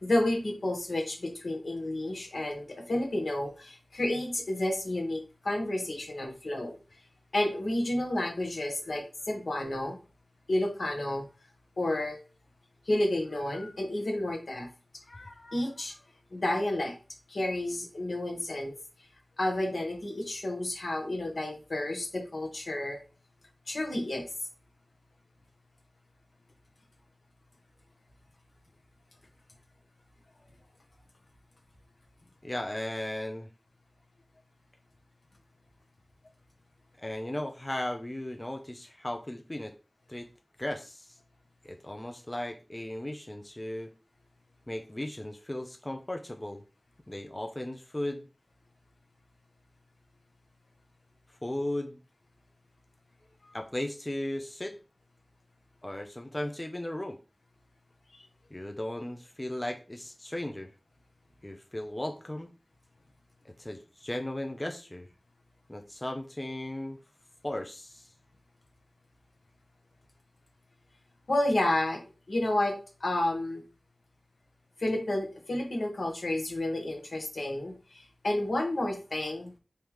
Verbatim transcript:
The way people switch between English and Filipino creates this unique conversational flow. And regional languages like Cebuano, Ilocano, or Hiligaynon, and even more depth. Each dialect carries nuances of identity. It shows how you know diverse the culture truly is. Yeah, and and you know, have you noticed how Filipino treat guests? It's almost like a mission to make visions feels comfortable. They often food food a place to sit or sometimes even a room. You don't feel like a stranger. You feel welcome. It's a genuine gesture, not something forced. Well, yeah, you know what? Um, Philippine Filipino culture is really interesting. And one more thing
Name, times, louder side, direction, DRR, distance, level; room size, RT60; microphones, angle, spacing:
voice 1, 0.0-6.8 7.3-10.0 10.5-11.2 11.8-12.2 12.9-14.7 15.1-16.0 16.3-16.9 17.3-18.7 19.4-23.0 23.7-24.3 53.4-53.5 71.3-72.0 72.3-73.6 74.8-79.5, left 1 dB, 80° left, 2 dB, 1.3 m, -31 dB
voice 2, 32.4-33.5 37.0-39.7 40.1-40.3 40.6-41.2 41.6-43.9 44.7-46.6 47.1-48.3 51.4-52.0 53.5-54.8 55.8-57.2 58.5-60.7 61.4-62.5 63.4-65.1 65.7-67.0 67.4-68.1, left 1 dB, 25° left, 5 dB, 0.5 m, -36 dB
3.6 x 3.2 x 4.7 m, 0.33 s
wide cardioid pair, 60°, 0 cm